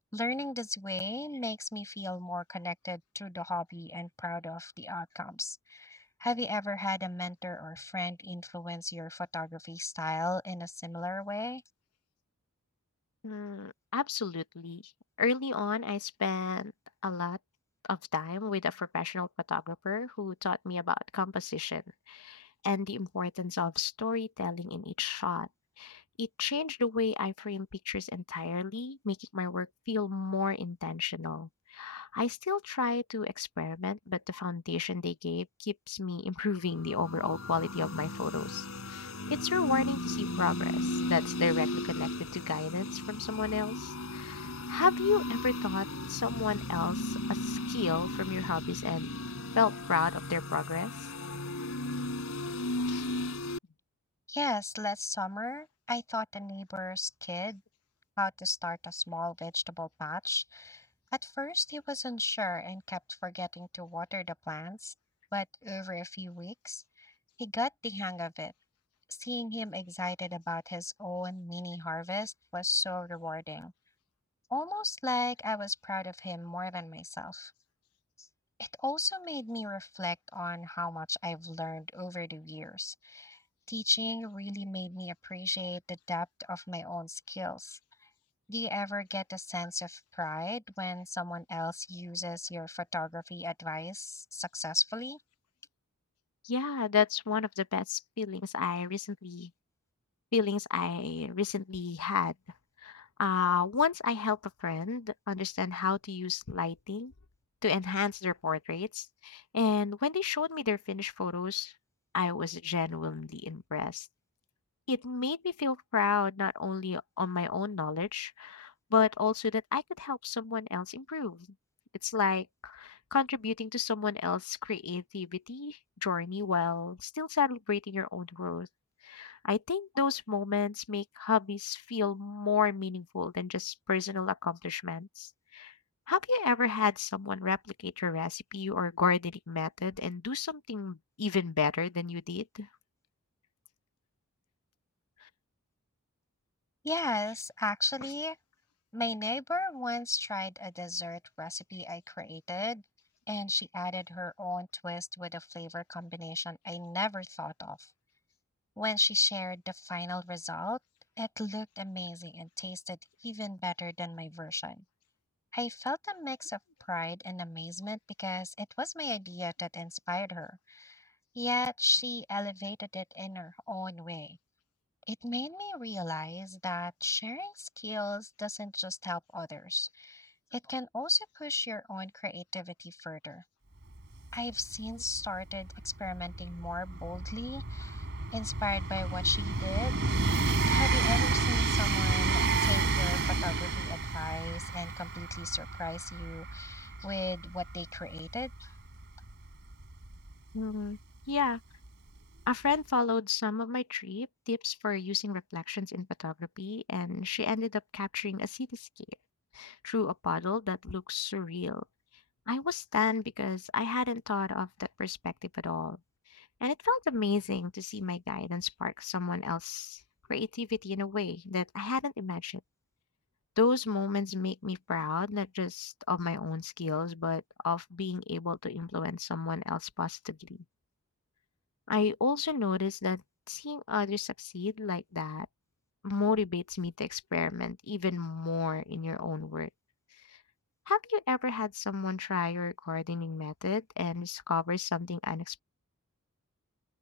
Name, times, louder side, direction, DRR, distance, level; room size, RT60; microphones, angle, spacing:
voice 1, 0.1-11.6 54.3-57.6 58.2-60.9 61.2-64.9 65.3-67.1 67.4-68.5 69.1-73.7 74.5-77.5 78.2-78.3 78.6-83.4 83.7-87.8 88.5-95.2 146.8-148.4 148.9-152.8 153.3-157.9 158.8-160.8 161.2-164.8 165.5-166.6 166.9-171.0 171.3-174.4 175.1-183.4 184.3-188.1 188.3-190.0 190.7-198.7, left 2 dB, 15° left, 5.7 m, -36 dB
voice 2, 13.2-14.8 15.2-16.7 17.0-17.4 17.9-25.5 25.8-49.1 49.5-51.1 52.9-53.1 96.4-99.5 100.3-102.3 102.8-107.1 107.6-111.7 112.1-114.1 114.9-121.5 122.0-128.7 129.0-135.7 136.1-142.7 200.5-201.0 201.3-201.6 202.5-209.0 209.5-211.8 212.5-216.0 216.4-220.0 220.3-222.6 223.6-230.6 231.9-233.2 233.5-235.5 236.0-239.7 240.9-245.6, left 5 dB, 85° left, 0.9 m, -32 dB
sound 1, 36.7-53.6, left 1 dB, 70° left, 5.4 m, -36 dB
Train, 184.0-184.1 184.2-200.9 201.8-201.9, right 3 dB, 55° right, 3.9 m, -31 dB
open air
head